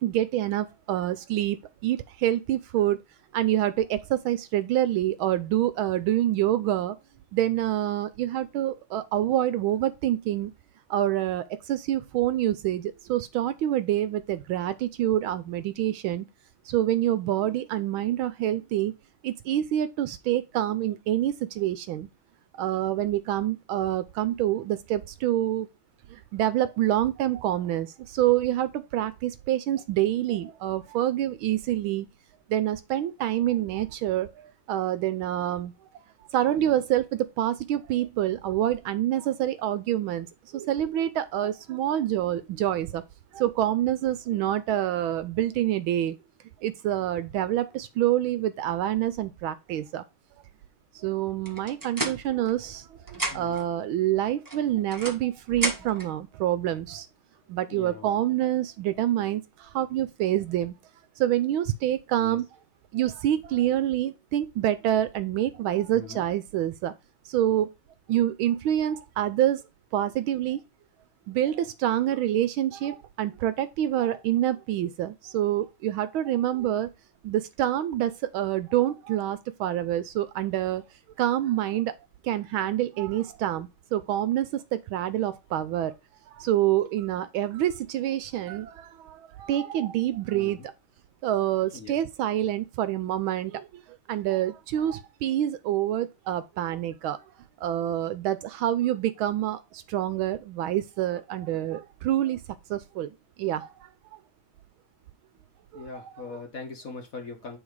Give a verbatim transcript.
get enough uh, sleep, eat healthy food, and you have to exercise regularly or do uh, doing yoga. Then uh, you have to uh, avoid overthinking or uh, excessive phone usage. So start your day with a gratitude or meditation. So when your body and mind are healthy, it's easier to stay calm in any situation. Uh, when we come uh, come to the steps to develop long term calmness. So you have to practice patience daily, uh, forgive easily, then uh, spend time in nature, uh, then um, surround yourself with the positive people, avoid unnecessary arguments. So celebrate uh, small jo- joys. So calmness is not uh, built in a day. It's uh, developed slowly with awareness and practice. So my conclusion is, uh, life will never be free from uh, problems, but your Yeah. calmness determines how you face them. So when you stay calm, Yes. you see clearly, think better, and make wiser Mhm. choices. So you influence others positively, build a stronger relationship, and protect your inner peace. So you have to remember, the storm does uh, don't last forever. So and a calm mind can handle any storm. So calmness is the cradle of power. So in uh, every situation, take a deep breath, uh, stay Yes. silent for a moment, and uh, choose peace over uh, panic. Uh, that's how you become uh, stronger, wiser, and uh, truly successful. Yeah. Yeah. Uh, thank you so much for your con-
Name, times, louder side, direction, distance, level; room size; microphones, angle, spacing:
voice 1, 0.0-3.0 3.3-7.0 7.3-10.5 10.9-16.2 16.7-18.9 19.2-22.1 22.6-25.7 26.1-32.1 32.5-35.7 36.3-40.3 40.5-43.0 43.3-46.2 46.6-50.0 50.9-57.1 57.5-60.7 61.2-62.4 62.9-66.9 67.2-67.7 68.1-69.6 69.9-70.6 71.3-76.9 77.2-80.8 81.2-81.9 82.2-85.9 86.3-90.6 91.2-93.8 94.1-97.2 97.6-102.4 102.7-103.9 105.7-105.8, right 12 dB, 75° right, 1.3 m, -27 dB
Locking Door, 51.4-52.8 53.1-53.7 54.4-56.1, right 2 dB, 10° right, 1.1 m, -33 dB
voice 2, 57.7-58.1 62.2-62.4 65.9-66.2 90.3-90.7 91.7-91.9 105.7-107.6, left 4 dB, 45° left, 1.6 m, -41 dB
9.0 x 3.9 x 4.7 m
omnidirectional pair, 2.4 m